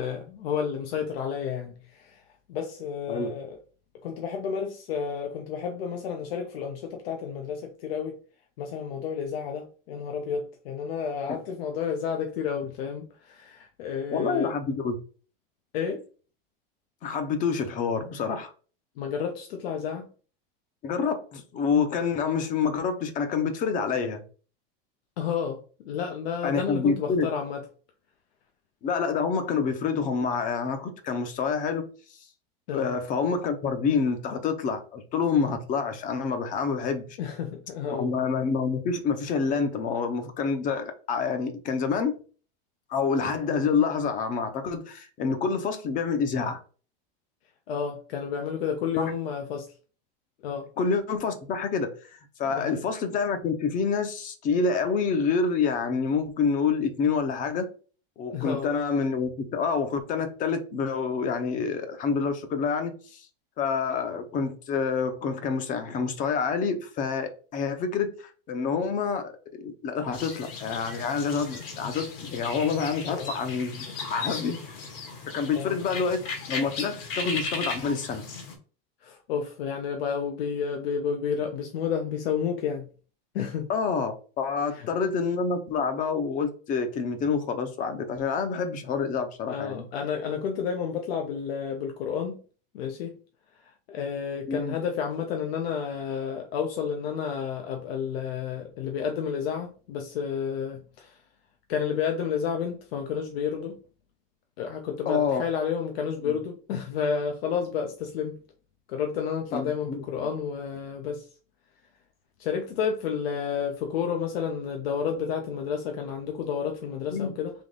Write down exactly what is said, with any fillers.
هو اللي مسيطر عليا يعني. بس حلو. آه، كنت بحب امارس آه، كنت بحب مثلا اشارك في الانشطه بتاعه المدرسه كتير قوي. مثلا موضوع الاذاعه ده يا نهار ابيض، يعني انا قعدت في موضوع الاذاعه ده كتير قوي، فاهم؟ والله ما آه، حبيتهوش. ايه. ما حبيتوش الحوار بصراحة. ما جربتش تطلع اذاعه؟ جربت وكان مش ما جربتش، انا كان بيتفرض عليا. اه لا، ده انا ده انا اللي كان كنت بختار بيتفرض. عامه. لا لا، ده هم كانوا بيفرضوا هم يعني انا كنت كان مستواي حلو. آه، اه. فهم كانوا فاردين انت هتطلع، قلت لهم ما هطلعش، انا ما بح- أنا ما بحبش. ما هو اه. ما ما- ما- ما فيش ما فيش الا انت، ما هو المفروض كان ز- يعني كان زمان او لحد هذه اللحظه على ما اعتقد ان كل فصل بيعمل اذاعه. اه كانوا بيعملوا كده كل صح. يوم فصل. اه. كل يوم فصل صح كده. ده حقيقي. فالفصل بتاعي ما كانش فيه ناس تقيله قوي غير يعني ممكن نقول اتنين ولا حاجه. وكنت اه. انا من وكنت اه وكنت انا التالت ب- يعني الحمد لله والشكر لله يعني. فكنت آه، كنت كان مستوى يعني كان مستواي عالي، فهي فكره ان هما لا هتطلع يعني انا لازم اطلع هتطلع يعني هو مثلا أنا مش هطلع أنا مش ههبي. فكان بيتفرض اه. بقى اللي هو ايه لو ما طلعتش تاخد مش تاخد اعمال السنه. اوف، يعني بقى بي بي بي بي باسمه ده بيساوموك يعني. اه فاضطريت ان انا اطلع بقى وقلت كلمتين وخلاص وعديت عشان انا ما بحبش حوار الاذاعه بصراحه يعني. اه، انا انا كنت دايما بطلع بال بالقرآن. ماشي. آه كان مم. هدفي عامة ان انا اوصل ان انا ابقى ال- اللي بيقدم الاذاعة، بس آه كان اللي بيقدم الاذاعة بنت فما كانوش بيرضوا. آه، كنت بتحايل اه. عليهم ما كانوش بيرضوا. فخلاص بقى استسلمت. قررت ان انا اطلع دايما مم. بالقرآن وبس. شاركت طيب في ال- في كورة مثلا، الدورات بتاعة المدرسة، كان عندكم دورات في المدرسة او كده؟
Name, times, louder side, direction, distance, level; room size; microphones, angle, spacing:
voice 1, 0.0-2.2 2.5-3.6 4.0-8.1 8.6-14.5 15.7-16.0 19.0-20.1 25.2-27.6 32.7-33.0 37.2-38.1 47.7-49.7 50.4-50.7 52.6-52.8 58.3-58.7 73.1-73.4 75.6-75.8 79.0-82.9 83.3-83.7 84.7-84.9 89.5-92.4 92.7-93.1 93.6-101.2 101.7-103.8 104.6-108.4 108.9-111.3 112.4-117.5, left 7 dB, 85° left, 0.8 m, -31 dB
voice 2, 14.1-15.0 17.0-18.5 20.8-24.2 26.4-27.3 28.8-31.8 32.1-32.2 32.7-37.2 37.9-42.1 42.9-46.6 49.0-49.1 50.8-57.7 58.2-63.3 63.6-74.9 75.3-78.2 83.7-89.9 94.5-94.8 105.1-105.4 106.2-106.4 109.5-110.0 117.1-117.3, left 5 dB, 25° left, 0.6 m, -27 dB
sound 1, 70.1-78.6, left 4 dB, 65° left, 1.4 m, -36 dB
3.6 x 3.0 x 3.8 m
supercardioid pair, 155°, 29 cm